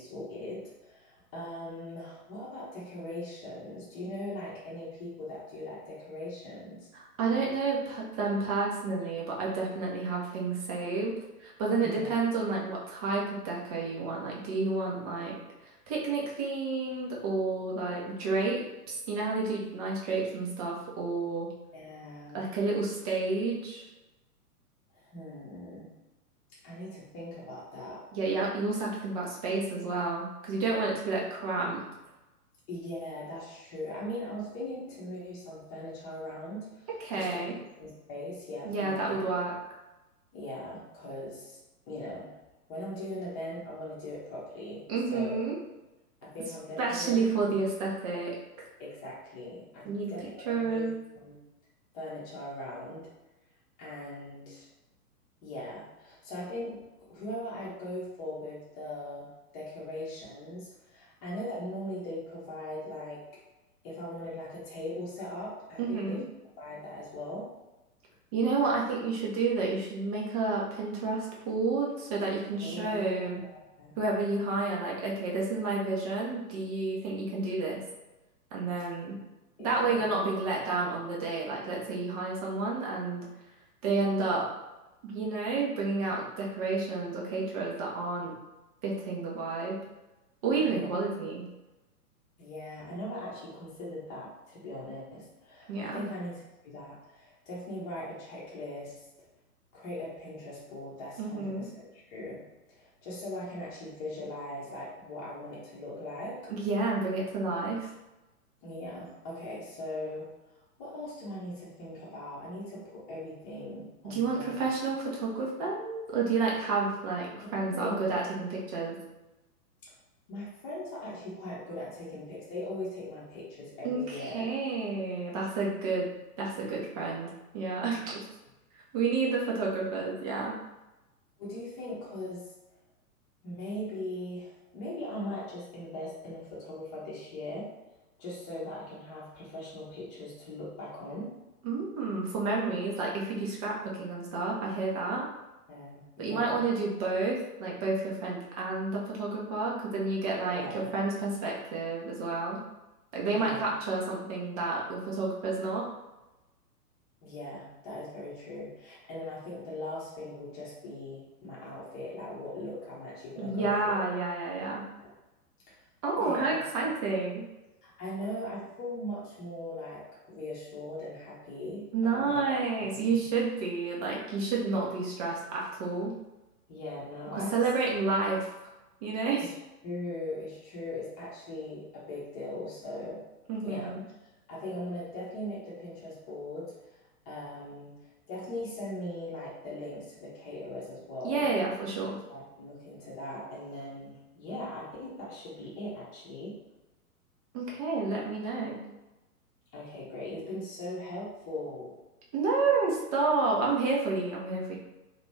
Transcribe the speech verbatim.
sorted. Um, what about decorations? Do you know like any people that do like decorations? I don't know p them personally, but I definitely have things saved. But then it Mm-hmm. depends on, like, what type of deco you want. Like, do you want, like, picnic themed or, like, drapes? You know how they do nice drapes and stuff, or, Yeah. like, a little stage? Hmm. I need to think about that. Yeah, yeah, you also have to think about space as well, because you don't want it to be, like, cramped. Yeah, that's true. I mean, I was thinking to move some furniture around just to make Okay. some space. Yeah, for Yeah, that would maybe, work. yeah, because, you know, when I'm doing an event, I want to do it properly. So Mhm. I think I'm gonna Especially for move. the aesthetic. Exactly. I'm Need definitely gonna move pictures. some furniture around and yeah. So I think whoever I go for with the decorations, I know that normally they provide like if I wanted like a table set up, I think they Mhm. provide that as well. You know what I think you should do though? You should make a Pinterest board so that you can Yeah. show whoever you hire, like, okay, this is my vision. Do you think you can do this? And then that way you're Yeah. not being let down on the day. Like, let's say you hire someone and they end up, you know, bringing out decorations or caterers that aren't fitting the vibe or even in Yeah. quality. Yeah. I never actually considered that, to be honest. I Yeah. think I need to do that. Definitely write a checklist, create a Pinterest board. That's Mm-hmm. one hundred percent true. Just so I can actually visualize like what I want it to look like. Yeah, and bring it to life. Yeah. Okay. So what else do I need to think about? I need to put everything Do you on want paper. professional photographers or do you like have like friends that are good at taking Mm, pictures? my friends are actually quite good at taking pics. They always take my pictures everywhere. Okay, that's a good that's a good friend. Yeah. We need the photographers, yeah. Would you think? Because maybe, maybe I might just invest in a photographer this year, just so that I can have professional pictures to look back on. Mm, for memories, like if you do scrapbooking and stuff, I hear that. Um, But you might want yeah, to do both, like both your friend and the photographer, because then you get like your yeah, friend's perspective as well. Like they might yeah, capture something that your photographer's not. yeah. That is very true. And then I think the last thing would just be my outfit, like what look I'm actually gonna go for. Yeah, yeah, yeah, yeah. Oh, how Yeah, exciting. I know. I feel much more like reassured and happy about my Nice. You wedding. should be. Like, you should not be stressed at all. Yeah, no, Because I celebrate life, you know? it's true. It's true. It's actually a big deal. So, yeah, Mm-hmm. I think I'm gonna definitely make the Pinterest board. Um, Definitely send me like the links to the caterers as Yeah, well, yeah, yeah, for sure. so I can look into that. And then, yeah, I think that should be it actually. Okay, let me know. Okay, great. You've been so helpful. No, stop. I'm here for you. I'm here for you.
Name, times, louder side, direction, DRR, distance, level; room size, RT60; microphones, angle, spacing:
voice 1, 0.0-6.9 11.8-12.1 21.7-22.4 24.9-25.9 26.6-28.0 32.7-36.7 37.1-39.2 40.3-41.6 41.9-42.3 42.7-44.8 45.1-45.3 46.2-47.5 48.8-50.9 51.1-51.4 51.9-53.1 53.8-54.7 55.4-59.3 59.5-63.2 63.8-66.2 66.6-67.5 72.6-73.9 79.6-80.1 90.6-90.9 92.4-99.1 99.7-102.4 102.7-106.5 108.6-110.3 110.8-114.5 117.4-118.0 119.8-119.9 120.3-124.5 131.4-132.4 133.4-137.7 138.2-141.3 145.7-146.6 150.5-150.9 153.3-153.7 157.2-164.1 165.0-165.1 165.7-165.8 166.1-166.6 167.8-170.0 170.3-173.3 176.7-177.6 179.8-183.2 183.6-183.9 184.5-186.7 187.3-187.9 188.3-191.5 192.3-196.5 199.7-201.9, left 1 dB, 25° left, -6 dB, 0.9 m, -40 dB
voice 2, 6.9-11.1 11.4-15.4 15.9-18.6 19.1-21.5 22.3-23.8 28.1-31.8 37.0-37.6 38.6-39.5 44.9-45.6 46.8-48.7 49.8-50.1 50.5-50.9 65.8-66.2 68.3-73.4 74.0-77.8 78.5-79.2 79.6-83.3 83.8-84.5 85.0-88.4 88.8-89.8 90.4-91.4 95.7-96.0 101.2-101.7 106.5-107.9 114.0-119.0 123.8-126.1 126.4-128.3 128.9-130.6 141.6-145.3 146.2-152.6 153.1-155.9 163.4-164.9 166.0-167.5 171.9-176.1 177.4-178.5 179.0-179.5 183.5-184.0 191.2-192.2 197.5-198.9 202.3-204.8, right 3 dB, 25° right, -3 dB, 0.6 m, -30 dB
2.9 x 2.5 x 3.3 m, 1.0 s
figure-of-eight pair, 115°, 46 cm